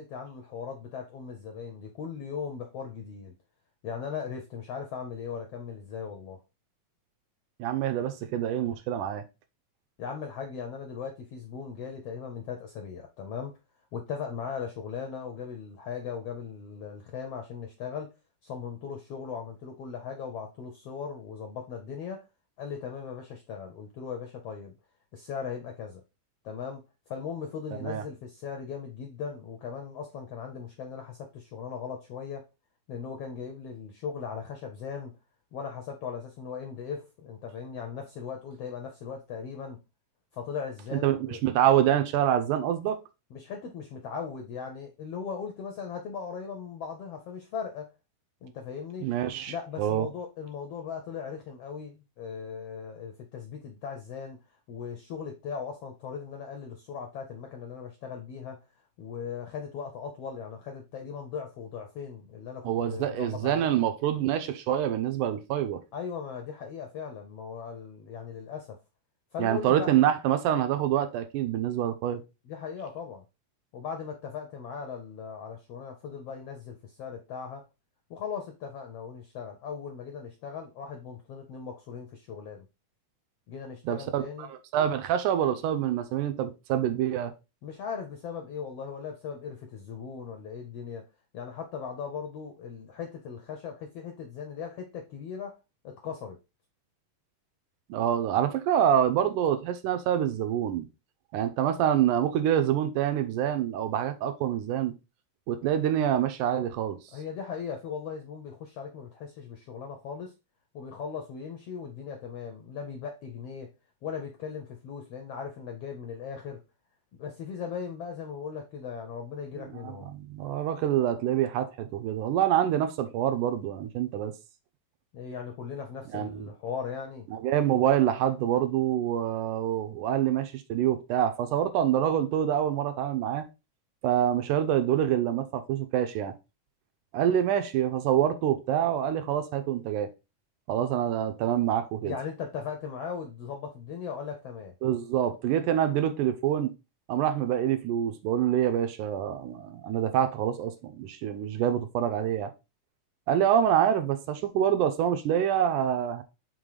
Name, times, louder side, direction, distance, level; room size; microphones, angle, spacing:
voice 1, 0.0-3.3 3.8-6.4 10.0-13.6 13.9-18.1 18.4-22.2 22.6-24.7 25.1-26.0 26.4-32.4 32.9-35.2 35.5-39.8 40.3-41.4 43.3-47.9 48.4-49.1 49.5-54.4 54.7-58.6 59.0-63.7 65.9-68.8 69.3-69.9 72.4-73.2 73.7-77.6 78.1-82.6 83.5-84.5 87.6-91.0 91.3-95.6 95.8-96.4 107.1-110.3 110.7-113.7 114.0-116.6 117.1-120.1 125.1-127.3 142.0-144.7, left 6 dB, 75° left, 1.4 m, -38 dB
voice 2, 7.6-9.2 27.8-28.0 40.9-43.0 49.0-50.1 62.6-65.8 69.4-72.2 83.9-87.3 97.9-100.9 101.3-104.9 105.5-107.0 119.6-124.3 126.1-126.5 127.3-133.4 134.0-136.3 137.1-140.1 140.7-142.1 144.8-146.7 147.1-152.5 153.3-156.2, right 10 dB, 80° right, 2.1 m, -26 dB
5.5 x 3.8 x 4.8 m
omnidirectional pair, 3.8 m